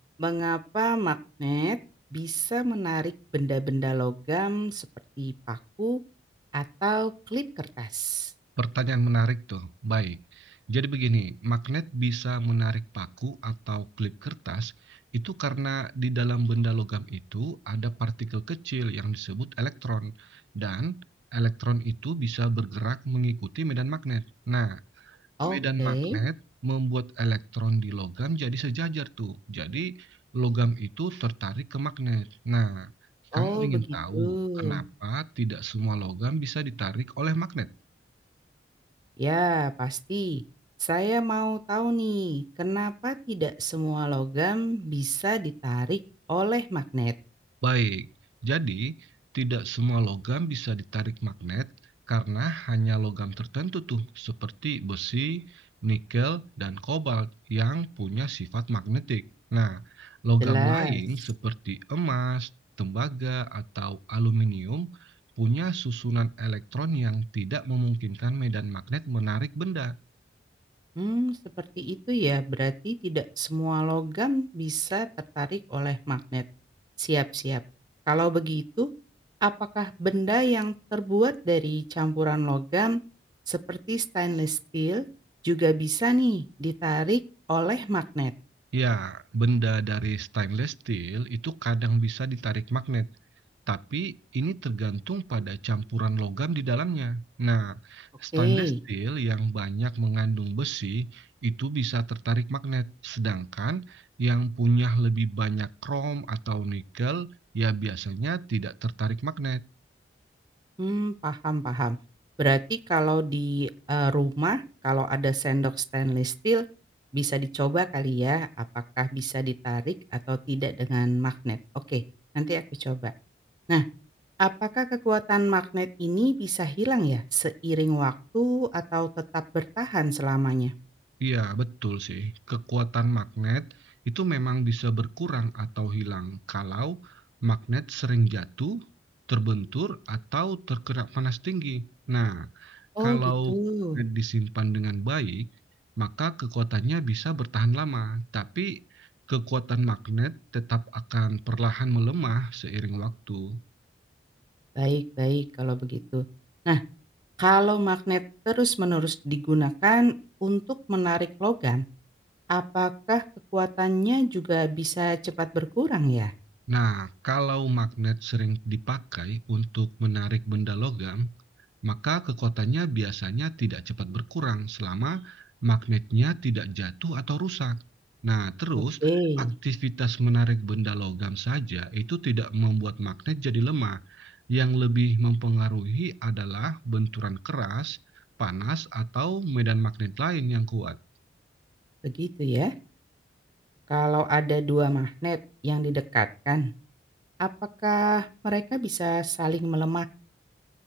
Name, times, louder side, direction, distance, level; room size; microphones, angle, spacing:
voice 1, 0.2-1.8 2.1-4.9 5.2-6.0 6.5-8.3 25.4-26.2 33.3-33.8 34.1-34.8 39.2-40.4 40.8-46.0 46.3-47.1 60.4-61.0 71.0-71.4 71.8-75.1 75.4-76.4 77.0-77.6 78.1-78.9 79.4-83.0 83.5-85.1 85.4-87.2 87.5-88.3 98.3-98.8 110.8-112.0 112.4-116.6 117.1-118.6 119.0-119.9 120.3-121.6 121.9-122.0 122.3-123.1 123.7-123.8 124.4-129.1 129.3-130.7 143.0-144.0 154.8-156.2 156.7-156.8 157.4-160.1 160.4-160.6 160.9-161.8 162.5-163.2 163.5-166.3 179.0-179.5 192.0-192.7 193.9-195.4 195.6-196.7 197.4-197.5 197.8-200.1, right 2 dB, 25° right, 0.6 m, -26 dB
voice 2, 8.6-21.0 21.3-24.8 25.1-25.2 25.4-26.4 26.6-30.1 30.3-32.9 33.3-37.7 47.6-48.1 48.4-49.0 49.3-51.7 52.1-59.2 59.5-62.5 62.8-64.9 65.4-70.0 88.7-93.1 93.7-107.3 107.5-109.6 131.2-133.7 134.1-137.1 137.4-138.9 139.3-143.5 143.9-145.5 146.0-153.6 166.7-171.3 171.8-177.8 178.2-179.0 179.4-188.0 188.4-191.0, right 4 dB, 80° right, 0.5 m, -28 dB
15.5 x 8.0 x 4.5 m
head